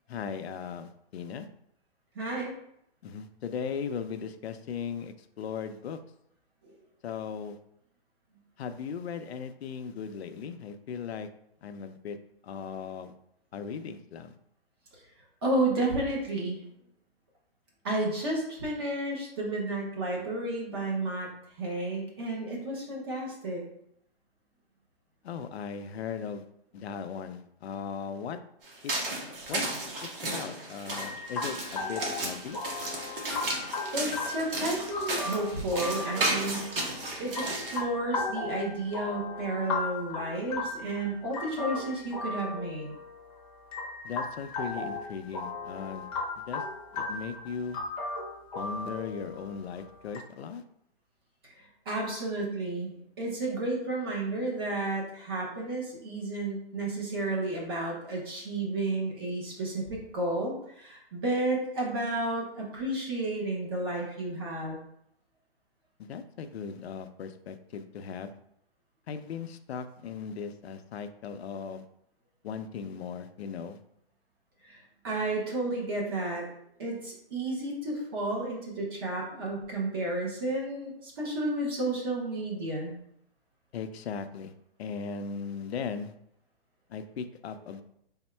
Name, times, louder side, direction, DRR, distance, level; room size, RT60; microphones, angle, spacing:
voice 1, 0.1-1.5 3.0-6.0 7.0-7.6 8.6-11.3 11.6-12.2 12.4-13.1 13.5-14.3 25.2-26.4 26.7-28.4 28.8-28.9 29.5-29.6 30.0-32.6 44.0-46.1 46.4-46.6 46.9-47.8 48.6-50.6 66.0-68.3 69.1-71.8 72.4-73.8 83.7-84.5 84.8-86.1 86.9-87.8, left 6 dB, 90° left, 9 dB, 0.5 m, -38 dB
voice 2, 2.2-2.5 15.4-16.6 17.8-21.3 21.6-23.6 33.9-36.7 37.2-42.9 51.9-52.9 53.2-64.8 74.7-74.8 75.0-76.4 76.8-83.0, right 2 dB, 25° right, -2 dB, 0.7 m, -32 dB
sound 1, 28.6-37.8, right 2 dB, 60° right, 1.1 m, -34 dB
sound 2, 31.0-50.2, left 3 dB, 35° left, 0.7 m, -37 dB
3.5 x 2.1 x 4.3 m, 0.75 s
hypercardioid pair, 170°, 31 cm